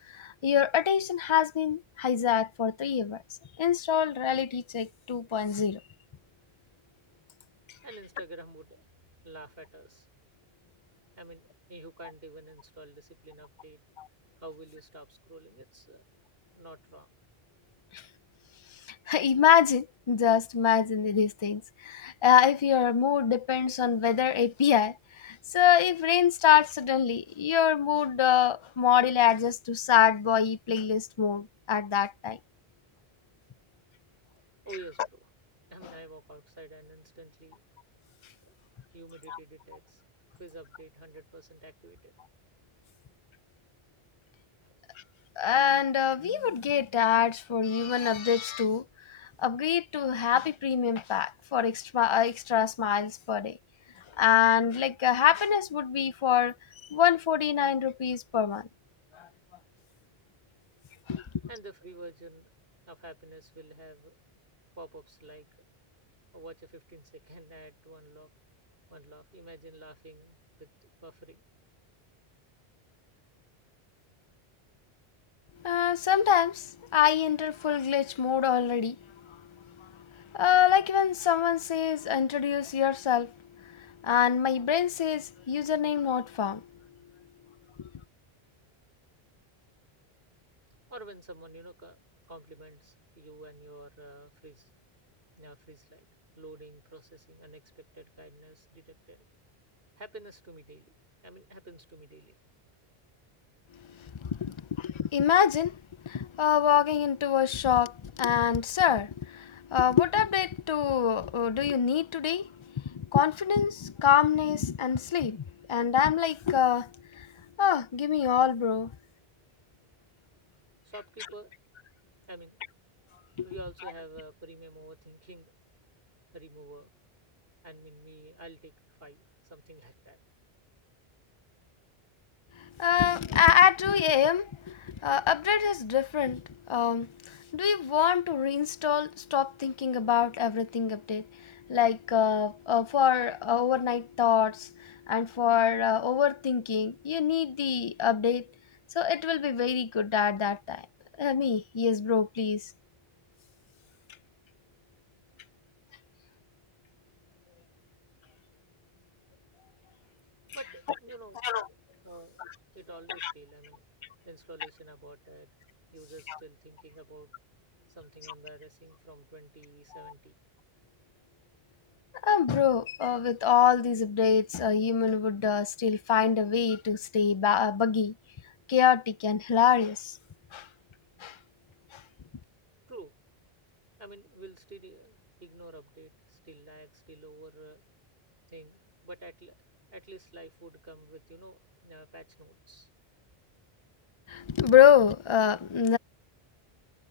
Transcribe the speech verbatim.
Your attention has been hijacked for three hours. Install Reality Check 2.0. And Instagram would laugh at us. I mean, you can't even install discipline update. How will you stop scrolling? It's uh, not wrong. Imagine, just imagine these things. Uh, if your mood depends on weather A P I, so if rain starts suddenly, your mood uh, model adjusts to sad boy playlist mode at that time. Oh yes, bro. I mean, I walk outside and instantly humidity detects. Quiz update one hundred percent activated. And uh, we would get ads for human updates too. Upgrade to happy premium pack for extra uh, extra smiles per day, and like uh, happiness would be for one hundred forty-nine rupees per month. And the free version of happiness will have pop-ups like watch a fifteen second ad to unlock one laugh. Imagine laughing with buffering. Uh, sometimes I enter full glitch mode already. Uh, like when someone says introduce yourself, and my brain says username not found. Or when someone you know co- compliments you and your uh, freeze, yeah, freeze light, loading, processing, unexpected kindness detected. Happiness to me daily. I mean, happens to me daily. Imagine uh, walking into a shop and sir, uh, what update to uh, do you need today? Confidence, calmness, and sleep. And I'm like, uh, oh, give me all, bro. Shopkeeper. I mean, we also have a premium overthinking remover. I mean, me, I'll take five, something like that. Uh, at two a m, uh, update is different. Um, do you want to reinstall? Stop thinking about everything update, like uh, uh, for uh, overnight thoughts and for uh, overthinking. You need the update, so it will be very good at that time. Uh, me, yes, bro, please. But you know, uh, it always fail. I mean, installation aborted. Users still thinking about something embarrassing from twenty seventy. Uh, bro, uh, with all these updates, a human would uh, still find a way to stay ba- uh, buggy, chaotic, and hilarious. True. I mean, we'll still uh, ignore update, still lag, still over uh, thing, but at le- at least life would come with you know uh, patch notes. Bro, uh,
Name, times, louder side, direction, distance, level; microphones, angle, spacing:
voice 1, 0.1-3.2 3.6-5.8 17.9-18.0 19.1-32.4 39.3-39.4 45.4-53.6 54.2-56.5 56.9-58.7 61.1-61.2 75.6-79.0 79.8-79.9 80.3-83.3 84.0-86.6 104.2-105.8 106.1-115.4 115.7-116.9 117.2-117.3 117.6-118.9 132.8-136.4 136.7-148.5 148.9-150.9 151.2-152.6 161.4-161.7 163.2-163.3 166.3-166.4 172.2-178.1 178.7-180.1 180.5-180.7 181.2-181.4 181.9-182.0 194.3-196.0, left 9 dB, 35° left, 0.5 m, -25 dB
voice 2, 7.8-8.8 9.2-10.1 11.2-13.8 14.4-16.0 16.5-17.2 34.7-35.3 35.7-37.6 38.4-38.6 38.9-40.0 40.3-42.1 44.6-44.7 61.5-62.5 62.9-64.2 64.7-65.5 66.3-68.3 68.9-71.4 90.9-92.0 92.3-94.7 95.4-96.1 96.4-99.2 100.0-100.9 101.2-102.4 120.8-121.6 122.3-122.6 123.4-125.5 126.3-126.9 127.6-130.2 160.5-161.4 162.0-162.4 162.7-163.8 164.2-165.5 165.9-167.3 167.9-170.3 182.9-183.1 184.0-187.8 188.5-189.6 189.9-192.9, right 1 dB, 65° right, 5.6 m, -48 dB
omnidirectional pair, 1.1 m